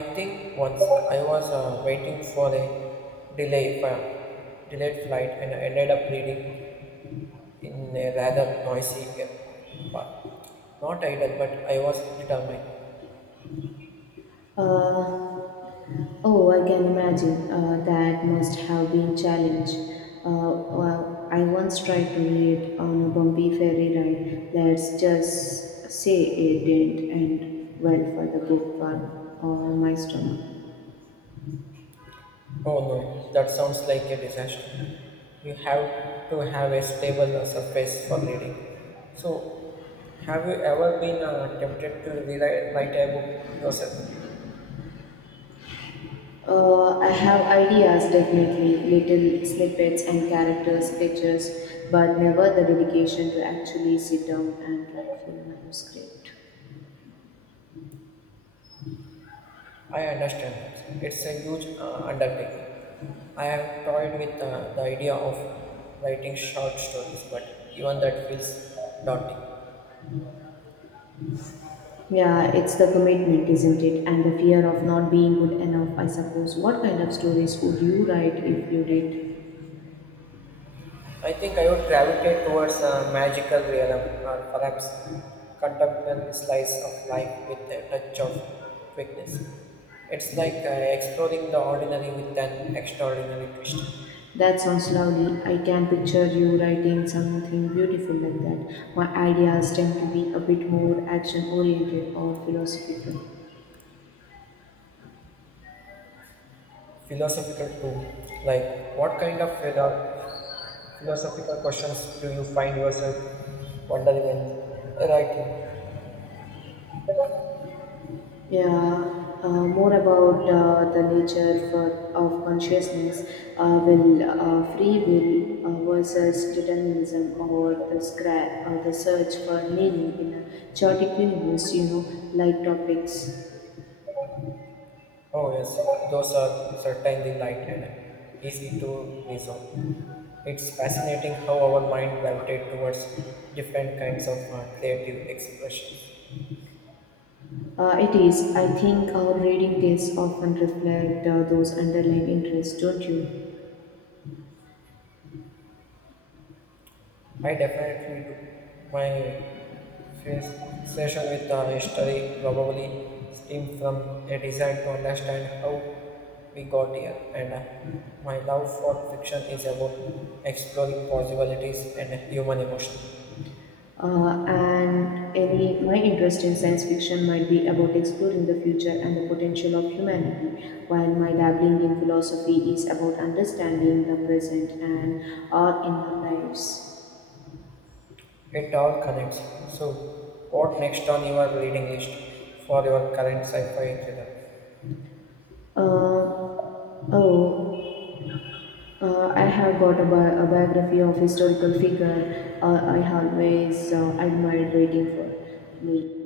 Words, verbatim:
I think once I was uh, waiting for a delay, uh, delayed flight and I ended up reading in a rather noisy airport. Not idle, but I was determined. Uh, oh, I can imagine uh, that must have been challenge. Uh, well, I once tried to read on a bumpy ferry ride. Let's just say it didn't end well for the book club or my stomach. Oh no, that sounds like a disaster. You have to have a stable uh, surface for reading. So, have you ever been uh, tempted to rewrite write a book yourself? Uh, I have ideas, definitely, little snippets and character sketches, but never the dedication to actually sit down and write full manuscript. I understand. It's a huge uh, undertaking. I have toyed with uh, the idea of writing short stories, but even that feels daunting. Yeah, it's the commitment, isn't it? And the fear of not being good enough, I suppose. What kind of stories would you write if you did? I think I would gravitate towards a magical realm or perhaps contemporary slice of life with a touch of quickness. It's like uh, exploring the ordinary with an extraordinary twist. That sounds lovely. I can picture you writing something beautiful like that. My ideas tend to be a bit more action oriented or philosophical. Philosophical too. Like, what kind of philo- philosophical questions do you find yourself wondering when writing? Yeah, uh, more about uh, the nature for, of consciousness, uh, will uh, free will uh, versus determinism, or the scrap, or the search for meaning in a chaotic universe. You know, like topics. Oh yes, those are certainly light and easy to resolve. It's fascinating how our mind gravitates towards different kinds of uh, creative expressions. Uh, it is. I think our reading tastes often reflect uh, those underlying interests, don't you? I definitely do. My fascination with uh, history probably stems from a desire to understand how we got here, and uh, my love for fiction is about exploring possibilities and human emotion. Uh, and any my interest in science fiction might be about exploring the future and the potential of humanity, while my dabbling in philosophy is about understanding the present and our inner lives. It all connects. So, what next on your reading list for your current sci-fi thriller? Uh, oh, uh, I have got a, bi- a biography of historical figure uh, I always uh, admired waiting for me.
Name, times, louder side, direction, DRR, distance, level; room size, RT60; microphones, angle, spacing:
voice 1, 0.0-2.7 3.3-4.1 4.7-6.4 7.6-9.3 9.7-10.1 10.8-12.6 32.0-32.3 32.6-34.7 35.4-36.0 36.3-38.5 38.9-39.5 40.2-43.3 43.6-43.9 55.1-55.2 59.9-60.7 61.0-62.5 63.4-65.4 66.0-67.4 67.7-69.2 80.8-84.9 85.6-88.4 89.0-89.4 90.1-93.8 107.1-108.0 108.4-110.0 111.0-113.1 113.6-114.5 115.0-115.5 117.1-117.4 134.1-134.4 135.3-137.9 138.4-139.6 140.4-143.1 143.5-146.1 157.4-158.4 158.9-159.6 160.2-163.0 163.5-165.8 166.5-167.7 168.2-169.9 170.4-173.0 176.1-176.2 188.5-190.0 190.5-192.4 192.7-194.3, right 1 dB, 5° right, 3 dB, 0.5 m, -27 dB
voice 2, 14.6-15.2 15.7-27.4 27.7-29.1 29.4-30.4 31.4-31.6 32.5-32.7 34.7-35.0 38.1-38.2 40.0-40.4 43.5-45.2 45.5-56.3 57.8-57.9 58.9-59.0 59.3-59.8 60.9-61.0 63.0-63.2 67.0-67.9 69.0-69.2 70.0-70.6 70.9-79.2 79.9-81.2 85.1-85.2 87.1-87.2 88.6-88.9 89.3-89.4 89.9-90.4 93.7-103.2 104.3-104.4 105.6-106.3 106.7-106.9 108.3-108.5 110.3-111.1 113.7-113.9 114.8-115.1 115.7-117.1 117.7-133.4 138.7-138.9 139.7-140.4 140.8-141.0 144.1-144.2 146.3-146.4 147.5-153.3 154.2-154.4 155.3-155.4 157.3-157.5 158.9-159.0 159.7-160.4 160.7-161.1 163.6-163.7 167.8-168.0 170.1-170.2 173.4-173.5 174.0-186.8 194.8-195.0 195.8-196.3 197.1-206.0, left 6 dB, 50° left, 6 dB, 0.4 m, -23 dB
8.4 x 3.9 x 5.0 m, 3.0 s
cardioid pair, 90°, 30 cm